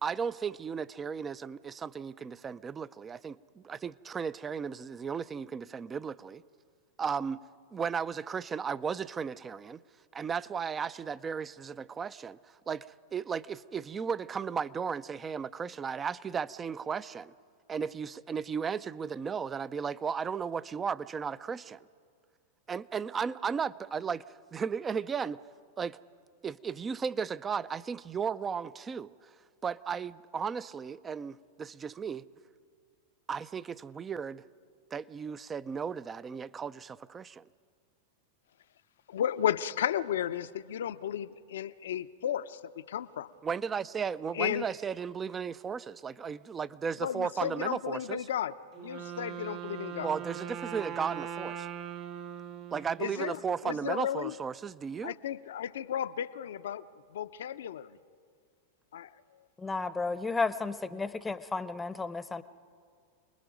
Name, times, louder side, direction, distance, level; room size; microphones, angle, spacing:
voice 1, 0.0-6.4 7.0-7.4 7.7-9.8 10.1-17.3 17.7-21.9 22.7-24.2 24.5-25.4 25.8-26.0 26.4-29.3 29.6-32.2 33.3-34.4 34.9-37.5 43.4-48.3 50.0-51.7 52.7-55.2, right 6 dB, 25° right, 0.5 m, -35 dB
voice 2, 39.1-42.6 42.9-43.3 44.3-44.7 47.0-50.1 53.0-53.4 53.6-54.3 55.0-56.8 57.1-58.0 58.9-59.1, left 10 dB, 75° left, 0.6 m, -33 dB
Wind instrument woodwind instrument, 48.7-53.6, right 9 dB, 45° right, 0.9 m, -41 dB
voice 3, 59.6-62.4, left 4 dB, 15° left, 0.8 m, -33 dB
28.0 x 20.5 x 5.2 m
hypercardioid pair, 105°, 0 cm